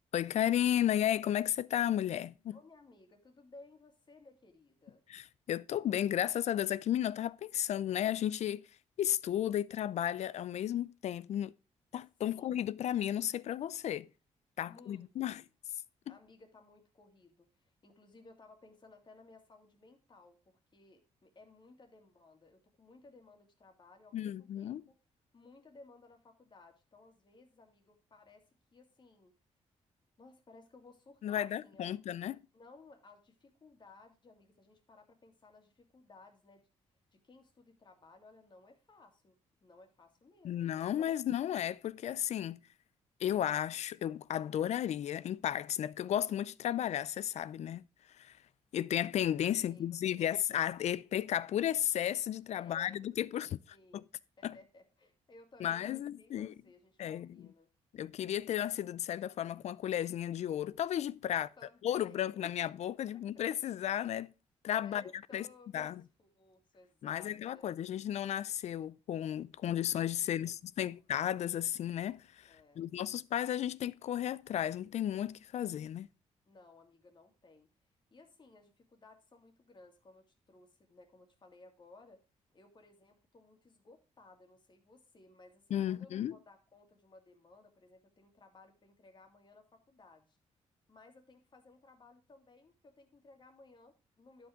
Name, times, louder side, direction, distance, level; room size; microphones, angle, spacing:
voice 1, 0.1-2.6 5.1-8.6 9.0-11.5 11.9-14.1 14.6-15.4 24.1-24.8 31.2-32.4 40.4-42.6 43.2-47.8 48.2-48.4 48.7-53.6 53.9-54.0 54.4-54.5 55.6-56.5 57.0-57.3 57.9-61.5 61.8-64.3 64.6-65.0 65.3-65.5 65.7-66.0 67.0-76.1 85.7-86.3, left 11 dB, 65° left, 0.5 m, -34 dB
voice 2, 2.5-5.0 12.3-12.6 14.7-15.4 16.1-24.9 25.3-29.3 30.2-31.9 32.5-36.7 37.1-39.4 39.6-41.0 49.6-50.4 52.6-53.0 53.7-54.0 54.4-57.7 61.3-62.3 63.1-63.4 64.8-67.7 70.2-70.5 70.8-71.0 72.5-72.8 76.5-77.7 78.1-82.2 82.5-90.4 90.9-94.5, left 3 dB, 40° left, 2.4 m, -59 dB
11.0 x 5.3 x 5.0 m
cardioid pair, 85°, 12 cm